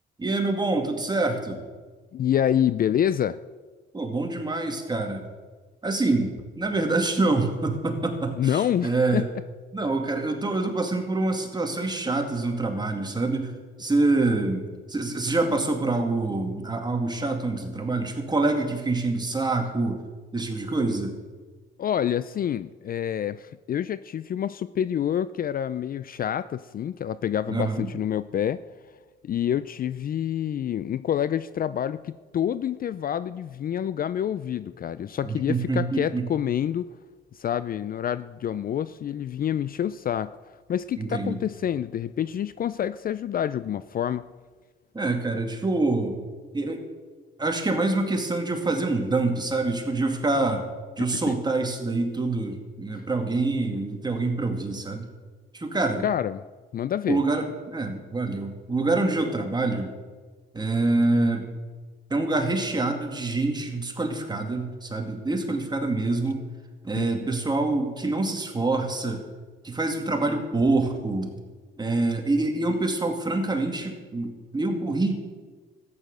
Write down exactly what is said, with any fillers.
E aí, meu bom, tudo certo? E aí, beleza? Pô, bom demais, cara. Assim, na verdade, não. Não? É, não, cara, eu tô, eu tô passando por umas situações chatas no trabalho, sabe? Você, você você já passou por algo, a- algo chato antes do trabalho? Tipo, colega que fica enchendo o saco, esse tipo de coisa? Olha, assim, é, eu já tive uma superior que era meio chata, assim, que ela pegava bastante no Aham. meu pé. E eu tive um colega de trabalho que todo intervalo ele vinha alugar meu ouvido, cara. Eu só queria ficar quieto comendo, sabe, no horário de almoço, e ele vinha me encher o saco. Mas o que que tá Entendo. acontecendo? De repente a gente consegue se ajudar de alguma forma. É, cara, tipo, eu acho que é mais uma questão de eu fazer um dump, sabe? Tipo, de eu ficar, de eu soltar isso daí tudo, né, pra alguém, e ter alguém pra ouvir, sabe? Tipo, cara, Cara, manda o ver. lugar, é, valeu. O lugar onde eu trabalho é um lugar recheado de gente desqualificada, sabe? Desqualificada mesmo. É, pessoal que não se esforça, que faz um trabalho porco. É, e, e é um pessoal, francamente, meio burrinho,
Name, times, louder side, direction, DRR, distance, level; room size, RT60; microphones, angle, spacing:
voice 1, 0.2-1.6 3.9-5.2 5.8-9.3 9.7-13.5 13.8-20.0 20.3-21.2 27.5-27.9 35.2-36.3 41.0-41.4 44.9-46.2 46.5-46.8 47.4-50.6 51.0-55.1 55.5-56.0 57.1-59.9 60.5-61.5 62.1-66.4 66.8-69.2 69.6-71.3 71.8-75.1, right 2 dB, 20° right, 3 dB, 2.3 m, -26 dB
voice 2, 2.1-3.4 8.4-9.2 21.8-28.6 29.2-36.9 37.4-40.3 40.7-44.3 51.0-51.1 52.9-53.0 56.0-56.4 56.7-57.2 66.9-67.3, left 10 dB, 45° left, 15 dB, 0.4 m, -27 dB
14.0 x 9.7 x 6.6 m, 1.4 s
cardioid pair, 90°, 20 cm